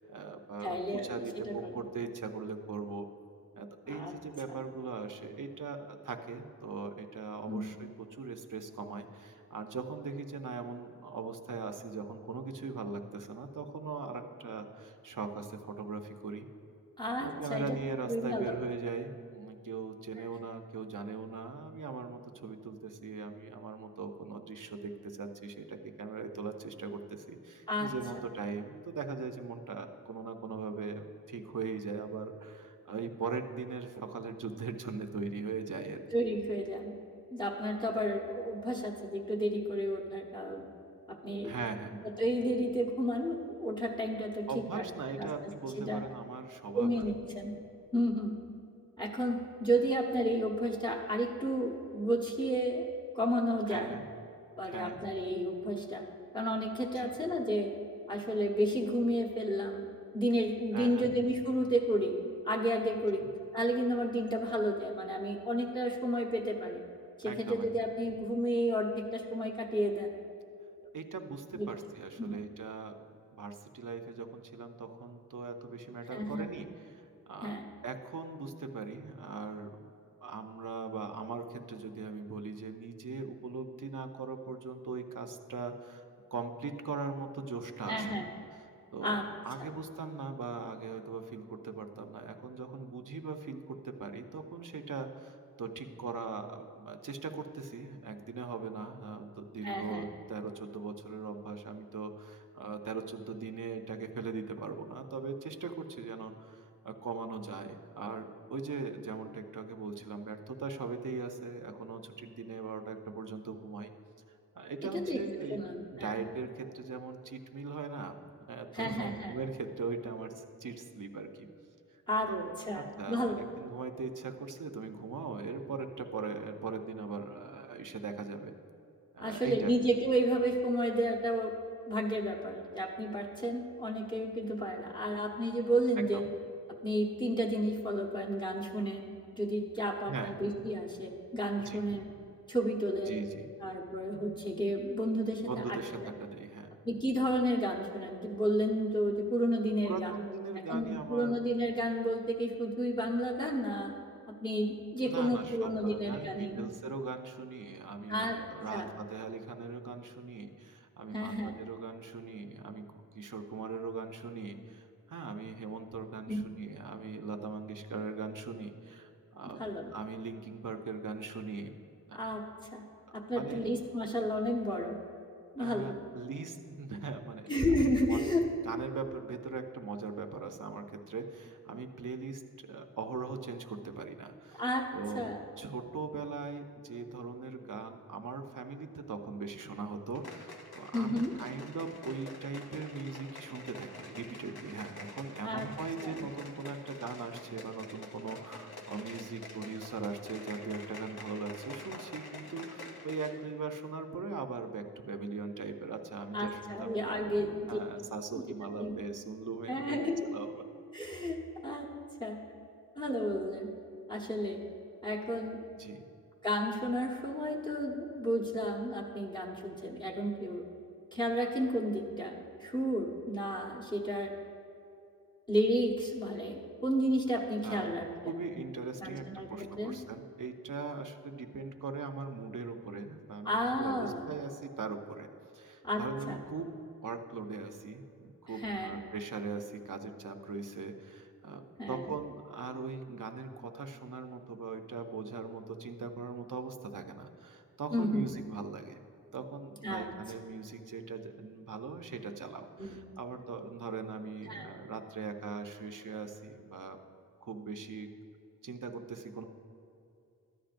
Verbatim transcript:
আ বা চাইলে মোছা দিতে সেটা প করা করতে ইচ্ছা করলে করব। আ তো এই যে, যে আচ্ছা। ব্যাপারগুলো আসে এইটা আ থাকে। তো এটা হুম। অবশ্যই প্রচুর স্ট্রেস কমায়। আর যখন দেখি যে না এমন অবস্থায় আছি যখন কোন কিছুই ভাল লাগতেছে না, তখনও আরেকটা শখ আছে ফটোগ্রাফি করি। আ আচ্ছা, ক্যামেরা এটা তো নিয়ে খুবই রাস্তায় ভালো। বের হয়ে যাই। উম কেউ চেনেও না, কেউ জানেও না। আমি আমার মতো ছবি তুলতেছি। আমি আমার মতো কোন দৃশ্য দেখতে চাচ্ছি সেটাকে ক্যামেরায় তোলার চেষ্টা করতেছি। নিজের আচ্ছা। মতো টাইম। তো দেখা যায় যে মনটা কোন না কোনভাবে ঠিক হয়েই যায়। আবার এই পরের দিনের সকালের যুদ্ধের জন্য তৈরি হয়ে যায় আরকি। তৈরি হয়ে যান। যে আপনার তো আবার অ অভ্যাস আছে যে একটু দেরি করে ওঠার কারণ আপনি হ্যাঁ, হ্যাঁ। যতই দেরিতে ঘুমান ওঠার টাইমটা তো ঠিক অভ্যাস না, রাখছেন। এটা আস্তে, আপনি আস্তে বলতে সেটা পারেন আমার স্বভাব কমিয়ে আরকি। নিচ্ছেন। হুম, হুম। এখন যদি আপনার এই অভ্যাসটা আরেকটু গুছিয়ে কমানো হ্যাঁ, যায় হ্যাঁ। বা যে হ্যাঁ। আপনার এই অভ্যাসটা কারণ অনেক ক্ষেত্রে জি। আছে না যে আসলে বেশি ঘুমিয়ে ফেললাম। দিনের হ্যাঁ, দিন হ্যাঁ। যদি আমি শুরুতে করি, আগে, আগে করি জি। তাহলে কিন্তু আমার দিনটা ভালো যায়। মানে আমি অনেকটা সময় পেতে পারি। সেক্ষেত্রে একদম, যদি একদম। আপনি ঘুমিয়েই অর্ধেকটা সময় কাটিয়ে দেন এইটা বুঝতে পারছি হুম। আসলে এটা ভার্সিটি লাইফ এ যখন ছিলাম তখন তো এত বেশি ম্যাটার হ্যাঁ, হ্যাঁ। করেনি। আ হ্যাঁ। এখন বুঝতে পারি। আর আমরা বা আমার ক্ষেত্রে যদি আমি বলি যে নিজে উপলব্ধি না করা পর্যন্ত ওই কাজটা কমপ্লিট করার মতো জোশটা হ্যাঁ, আসে হ্যাঁ। না। তো আচ্ছা। আগে বুঝতাম না বা আগে হয়তোবা ফিল করতে পারতাম না। এখন যখন বুঝি বা ফিল করতে পারি তখন সেটা তো ঠিক করা আ চেষ্টা করতেছি। একদিনে হবে না। আ তো দীর্ঘ হ্যাঁ, হ্যাঁ। তেরো চৌদ্দ বছরের অভ্যাস। আমি তো আ তেরো চৌদ্দ দিনে এটাকে ফেলে দিতে পারব না। তবে চেষ্টা করছি যেন আ কমানো যায়। আর ওই যে যেমনটা একটু আগে বলছিলাম ব্যর্থতা সবেতেই আছে। এখনো ছুটির দিনে বারো টা এক টা পর্যন্ত ঘুমাই। আ এটা এটা তো হচ্ছে এই এক্সেপশনাল হ্যাঁ। ডায়েটের ক্ষেত্রে যেমন চিট মিল হয় না? আ তো হ্যাঁ, হ্যাঁ, হ্যাঁ। ঘুমের ক্ষেত্রে ওইটা আমার চি চিট স্লিপ আরকি। তো আচ্ছা, আচ্ছা ভালো। একদিন ঘুমাইতে ইচ্ছা করছে তুমি ঘুমাও। এর পরেরটা পরে এর পরের দিন আবার আ এসে দেখা যাবে। আ আসলে এইটা আরকি। নিজেকেও এইভাবে সময় দেওয়াটাও ভাগ্যের ব্যাপার। যে আপনি পারছেন, অনেকেই কিন্তু পারে না। আর আপনি যে বললেন যে একদম। আপনি তিন টা জিনিস ফলো করেন, গান শোনেন, যদি চাপ হ্যাঁ। আপনার বেশি আসে, গান জি। শোনেন, ছবি তোলেন, জি, জি। তারপরে হচ্ছে গিয়ে বন্ধুদের সাথে বন্ধুদের আড্ডা সাথে দেন। আড্ডা দেই, হ্যাঁ। আপনি কি ধরনের গান শোনেন? যে বললেন তো যে পুরোনো দিনের গান। পুরাতন দিনের এখন গানই আমার পুরোনো দিনের গান বলতে কি শুধুই বাংলা গান না আপনি না, যেকোনো না সব পুরোনো ধরনের দিনের আমি গানই বিটলসেরও গান শুনি, আমি আচ্ছা। রাহাত ফাতেহ আলী খানেরও গান শুনি, আমি হ্যাঁ, হ্যাঁ। মান্নানেরও গান শুনি, আমি ক কিশোর কুমারেরও গান শুনি। হ্যাঁ, আমি হেমন্তর গান হুম। শুনি, আমি লতা মঙ্গেশকরের গান শুনি। আ ভালো। আমি লিঙ্কিং পার্কের গান শুনি। আ আচ্ছা। আপনার মানে তো লিস্ট মাশাআল্লাহ অনেক বড়। আ ভালো। লিস্ট না মানে আ মজ গানের ব্যাপার ভেতরে একটা মজার ব্যাপার আছে আমার ক্ষেত্রে। আমি প্লেলিস্ট আ অহরহ চেঞ্জ করতে পারি না। তো আচ্ছা। ছোটবেলায় যে ধরনের গান আমার ফ্যামিলিতে তখন বেশি শোনা হতো। তো হুম, আমি হুম। কাইন্ড অফ ওই টাইপের মিউজিকই শুনতে থাকি রিপিটেডলি হ্যাঁ। এখন এমন হয় আচ্ছা। যে নতুন কোন একটা গান আসছে বা নতুন কোন অ মিউজিক প্রোডিউসার আসছে যার দুই এক টা গান ভালো লাগছে শুনছি। কিন্তু ওই এক দুই বার শোনার পরে আবার ব্যাক টু প্যাভিলিয়ন টাইপের। আচ্ছা আমি যা আচ্ছা, শুনতাম ওই আগে যে হ্যাঁ, সাসো কি মালা পে, সুন লু মেরি হ্যাঁ। গাড়ি চালাও না। আচ্ছা, ভালো বললেন। আসলে এখন জি। গান শোনার সময় তো বুঝলাম আপনি গান শুনছেন। এখন কেউ খেয়াল রাখেন কোন দিকটা? সুর না সেটার লিরিক্স মানে কোন জিনিসটা আপনি আ খেয়াল রাখেন খুবই গান ইন্টারেস্টিং একটা শোনার প্রশ্ন ক্ষেত্রে? করছেন। এইটা আসলে ডিপেন্ড করে আমার মুডের উপরে। আমি কি আ অবস্থায় আছি তার উপরে। ধরেন আচ্ছা। আমি খুব ওয়ার্কলোড এ আছি, খুব আ হ্যাঁ। প্রেশার এ আছি, কাজের চাপ রইছে। আ হ্যাঁ। তখন আর ওই গানের কথা শোনার মতো বা ওইটা বোঝার মতো, চিন্তা করার মতো অবস্থা থাকে না। হুম, তখন হুম। মিউজিক ভাল লাগে। তখন ভাই আচ্ছা। গানের মিউজিক যেটা যে ভালো সেটা চালাও। হুম। আবার দ ধরেন আমি আ হ্যাঁ। রাত্রে একা শুয়ে, শুয়ে আছি বা খুব বেশি চিন্তা করতেছি কোন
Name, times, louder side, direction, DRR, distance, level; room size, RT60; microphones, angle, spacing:
voice 1, 0.0-3.1 3.5-16.5 17.2-36.0 41.4-41.9 44.5-46.9 53.7-54.0 54.7-55.0 56.9-57.1 60.7-61.1 63.1-63.3 67.2-67.7 70.9-79.9 80.2-86.0 86.3-88.3 88.9-89.2 89.4-113.9 114.5-115.6 115.9-118.1 118.5-121.5 122.3-128.5 129.1-129.7 136.0-136.2 140.0-140.4 141.6-141.8 143.1-143.5 145.4-146.8 149.8-151.3 155.0-169.6 169.9-171.7 172.1-172.3 173.3-173.7 175.6-177.5 178.1-178.3 178.7-184.6 184.9-185.2 185.6-210.6 215.7-216.0 227.6-227.9 228.3-235.3 235.5-236.7 237.0-249.0 249.3-257.0 257.4-258.1 258.6-259.4, right 4 dB, 60° right, 6 dB, 0.7 m, -40 dB
voice 2, 0.6-1.7 3.9-4.1 7.5-7.6 17.0-17.8 18.0-18.5 20.2-20.3 27.7-27.9 36.1-36.9 37.3-40.7 41.1-41.5 42.2-44.9 45.2-45.3 45.8-46.0 46.7-47.5 47.9-48.4 49.0-52.9 53.1-54.0 54.6-56.0 56.3-57.7 58.1-59.8 60.1-63.2 63.5-66.8 67.2-70.1 71.5-71.7 72.2-72.4 76.1-76.5 77.4-77.7 87.9-88.2 89.0-89.2 89.6-89.7 99.6-100.0 114.9-115.2 115.5-116.2 118.7-119.4 122.1-122.3 122.7-123.4 129.2-131.5 131.9-136.2 136.8-142.1 142.5-143.2 143.6-146.2 146.8-150.1 150.7-153.9 154.3-156.7 158.1-158.4 158.7-158.9 161.1-161.6 166.3-166.4 169.6-169.9 172.1-172.5 172.7-172.8 173.1-174.9 175.5-175.9 177.5-178.5 184.6-184.9 185.1-185.4 190.9-191.3 195.4-195.7 196.0-196.1 206.3-207.8 208.8-208.9 209.7-210.3 210.9-211.9 212.2-212.4 213.0-213.7 214.1-214.6 215.0-215.6 216.4-220.6 221.1-224.3 225.5-228.4 229.0-230.0 233.4-234.2 235.8-236.4 238.6-238.9 241.8-242.0 247.9-248.3 249.8-250.1 252.8-253.0 254.5-254.7, equal, 15° left, -1 dB, 1.2 m, -32 dB
sound 1, 190.1-203.4 203.7-203.8, left 2 dB, 90° left, 1.0 m, -47 dB
13.5 x 10.0 x 2.5 m, 2.5 s
wide cardioid pair, 70°, 36 cm